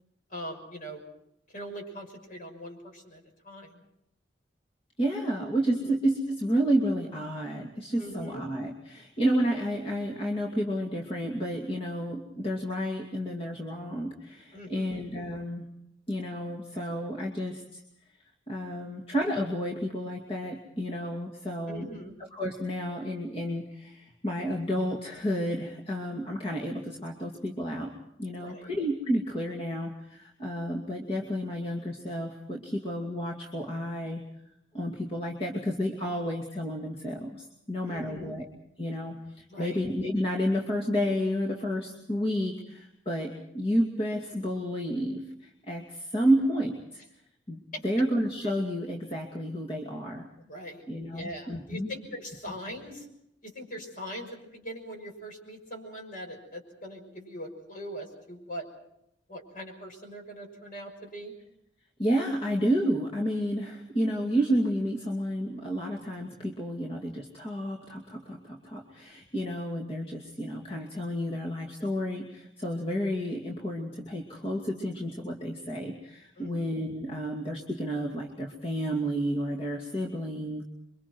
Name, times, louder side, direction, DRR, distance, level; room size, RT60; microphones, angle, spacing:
voice 1, 0.3-1.0 1.5-3.8 5.7-5.9 8.0-8.5 14.5-15.0 21.7-22.1 28.4-28.7 37.8-38.3 39.1-39.2 39.5-39.8 47.7-47.8 50.4-50.8 51.1-53.1 53.4-58.7 59.3-61.4 76.4-76.8, equal, 50° left, 3 dB, 6.1 m, -41 dB
voice 2, 5.0-15.6 16.1-17.8 18.5-21.9 22.3-27.9 28.2-34.2 34.7-38.4 38.8-47.0 47.5-50.3 50.9-51.9 62.0-80.6, equal, 30° left, -1 dB, 2.5 m, -31 dB
28.5 x 24.0 x 4.6 m, 0.77 s
head